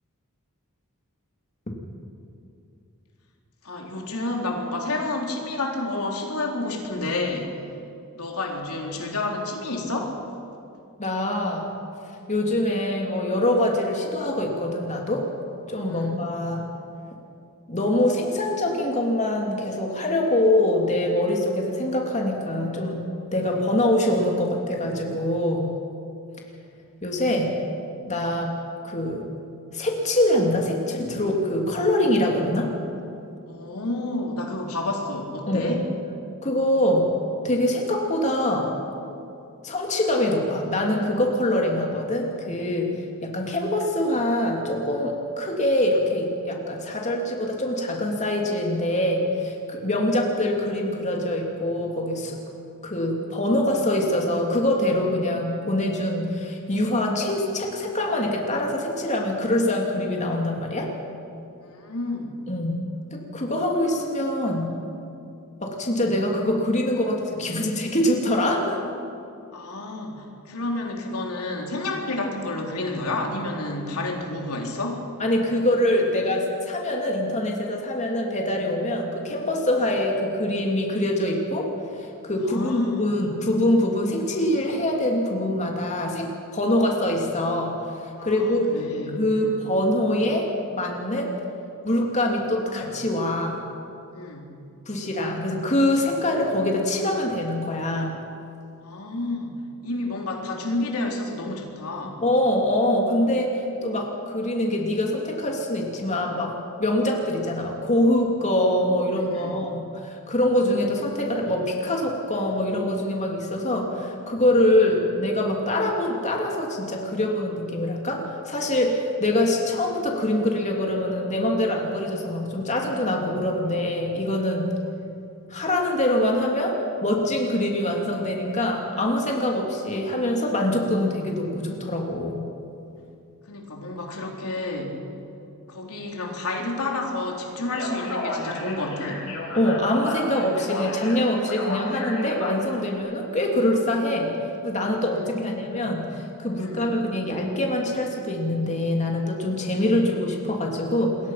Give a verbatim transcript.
아, 요즘 나 뭔가 새로운 취미 같은 거 시도해보고 싶은데, 너가 요즘 즐겨하는 취미 있어? 나 요즘에 뭐 여러 가지를 시도하고 있거든, 나도. 좀 응. 뭔가 너무 생산적인 것만 계속 하려고 내 머릿속에서 생각하니까 좀 내가 번아웃이 오는 것 같아가지고 요새 나 그 색칠한다? 색칠 드로 그 컬러링이라 그러나? 오, 나 그거 봐봤어. 어, 어때? 어. 그거 되게 생각보다 성취감이 높아. 나는 그거 컬러링 하거든. 그 약간 캔버스화 조금 크게 이렇게 약간 사절지보다 좀 작은 사이즈인데 그 명작들 그림 그려져 있고 거기 수, 그 번호가 써 있어서 그거대로 그냥 보내준 유화 책, 책 색깔만 이렇게 따라서 색칠하면 그럴싸한 그림이 나온단 말이야. 음, 음. 근데 그거 하고 있으면 막 진짜 내가 그거 그리는 것 같아서 기분이 되게 좋더라. 아, 그러면은 그거는 색연필 같은 걸로 그리는 거야? 아니면은 다른 도구가 있어? 아니, 그거를 내가 사면은, 인터넷에서 사면은 배달이 오면 그 캔버스화에 그 그림이 그려져 있고, 그 부분 아, 부분, 부분 부분 색칠해야 되는 부분마다 색, 번호가 써 있어. 아, 그리고 그래. 그 번호에 맞는 물감이 또 같이 와. 응. 붓이랑. 그래서 그 색깔을 거기다 칠하면 되는 거야. 아, 이미 뭔가 다 준비되어 있어서 너무 좋다. 어, 어. 근데 또 막 그리는 게 네가 선택할 수는 있지만 막 명작들 있잖아. 막 고흐 거 뭐 이런 응. 거. 그런 거 중에도 선택을 뭐 피카소 거 뭐 이런 거 중에 막 있어서 그거를 내가 막 따라본 따라서 진짜 그려보는 느낌이랄까? 사실 내가 시- 처음부터 그림 그리려고 그러면은 내 맘대로 안 그려져서 막 좀 짜증도 나고 그러는데 이거는 하라는 대로만 하면 멋진 그림이 완성되니까 아무 생각 없이 하면서 만족도는 되게 높고 좋더라고. 그니까 뭔가 그렇게 거기 그런 가이드 따라서 집중할 수 있는 게 진짜 좋은 것 같아. 어, 아무 생각 없이 그냥 잡념 없이 그냥 하는데 완성되면은 꽤 그럴싸해. 근데 나는 또 어떻게 하냐면 그 응. 물감을 그냥 얇게만 칠할 수도 있는데 나는 또 좀 재미를 주고 싶어가지고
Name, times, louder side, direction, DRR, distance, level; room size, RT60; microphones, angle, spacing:
voice 1, 3.6-7.5 8.2-10.1 15.9-16.2 23.5-23.6 33.5-35.8 61.6-62.3 69.5-75.0 82.4-83.1 88.2-89.7 94.1-94.6 98.8-102.2 109.1-109.6 133.5-135.0 135.7-139.2 145.2-145.7 146.6-146.9 149.7-149.8, left 2 dB, 90° left, 0 dB, 3.7 m, -30 dB
voice 2, 11.0-11.7 12.3-15.3 15.7-16.6 17.7-23.0 23.3-25.7 27.0-27.5 28.1-28.5 28.8-29.3 29.7-32.7 35.5-35.7 36.4-37.1 37.4-38.7 39.6-42.9 43.2-52.4 52.8-60.9 62.5-62.8 63.1-64.7 65.6-68.8 75.2-81.7 82.0-87.8 88.2-88.6 89.2-90.5 90.7-91.3 91.8-93.6 94.9-98.2 102.2-103.5 103.8-124.7 125.5-126.8 127.0-132.5 139.5-144.3 144.6-151.2, left 1 dB, 35° left, 0 dB, 2.9 m, -24 dB
Speech, 137.6-143.0, left 2 dB, 65° left, 5.7 m, -33 dB
27.0 x 22.0 x 5.9 m, 2.6 s
head